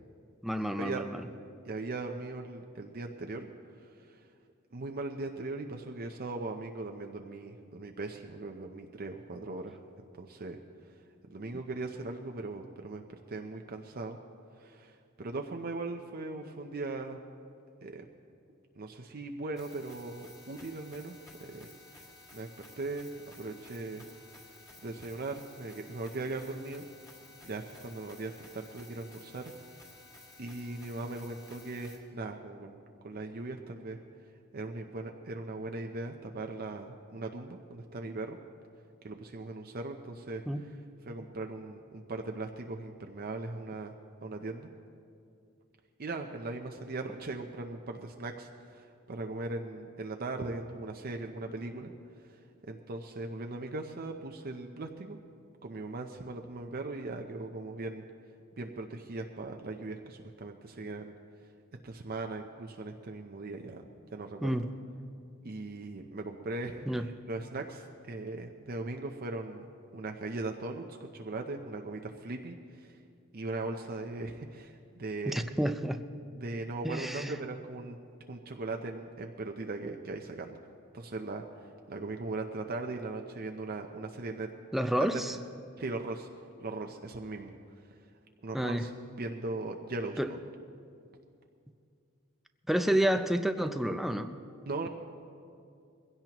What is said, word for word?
Mal, mal, mal, mal, Había, mal. y había dormido el, el día anterior, muy mal el día anterior y pasó que el sábado para domingo también dormí, dormí pésimo, creo que dormí tres o cuatro horas. Entonces, el domingo quería hacer algo, pero, pero me desperté muy cansado. Pero de todas formas igual fue, fue un día, eh, no sé si bueno, pero útil al menos. Eh, me desperté, aproveché de desayunar, me, que- me volví a quedar dormido. Ya cuando me volví a despertar tuve que ir a almorzar. Y mi mamá me comentó que, nada, como con, con las lluvias tal vez era una buena, era una buena idea tapar la, una tumba donde está mi perro, que lo pusimos en un cerro. Entonces ¿Mm? fui a comprar un, un par de plásticos impermeables a una, a una tienda. Y nada, en la misma salida aproveché de comprarme un par de snacks para comer en, en la tarde, viendo alguna serie, alguna película. Entonces, volviendo a mi casa, puse el plástico con mi mamá encima de la tumba de mi perro y ya quedó como bien, bien protegidas para las lluvias que supuestamente se vienen esta semana, incluso en este mismo día, ya, ya no recuerdo. Mm. Y me compré No. los snacks eh, de domingo, fueron unas galletas donuts con chocolate, una gomita Flippy y una bolsa de, de, de no me acuerdo el nombre, pero es como un, un chocolate en, en pelotita que, que hay sacando. Entonces la, la comí como durante la tarde y la noche viendo una, una serie de net- ¿Los en rolls? Netflix. Sí, los rolls, los rolls, esos mismos. Unos Ay. rolls viendo Pero, Yellowstone. pero ese día estuviste con tu programa, ¿o no? No,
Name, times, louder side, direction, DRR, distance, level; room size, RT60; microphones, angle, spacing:
voice 1, 0.4-1.3 40.5-40.7 64.4-64.7 66.9-67.1 75.3-76.0 76.8-77.4 84.7-85.4 88.5-88.9 90.2-90.3 92.7-94.4, right 1 dB, ahead, 7 dB, 0.4 m, -30 dB
voice 2, 1.7-3.5 3.8-4.3 4.7-9.8 10.1-10.6 10.9-11.0 11.3-13.0 13.3-14.2 14.6-17.2 17.8-18.1 18.8-22.0 22.3-22.5 22.8-23.1 23.4-24.1 24.8-26.8 27.4-29.5 30.4-32.8 33.0-34.0 34.5-38.4 39.0-40.4 41.1-44.0 44.2-44.7 46.0-51.9 52.2-52.4 52.7-55.2 55.6-58.0 58.6-61.1 61.8-63.8 64.1-64.5 65.4-69.6 69.9-73.0 73.3-75.4 76.4-78.0 78.3-80.6 80.9-84.5 85.0-85.2 85.8-86.3 86.6-87.5 88.4-88.9 89.2-90.4 94.7-94.9, right 2 dB, 45° right, 3 dB, 0.7 m, -39 dB
sound 1, 19.6-32.0, left 2 dB, 20° left, 2.2 m, -54 dB
22.0 x 16.5 x 3.0 m, 2.4 s
head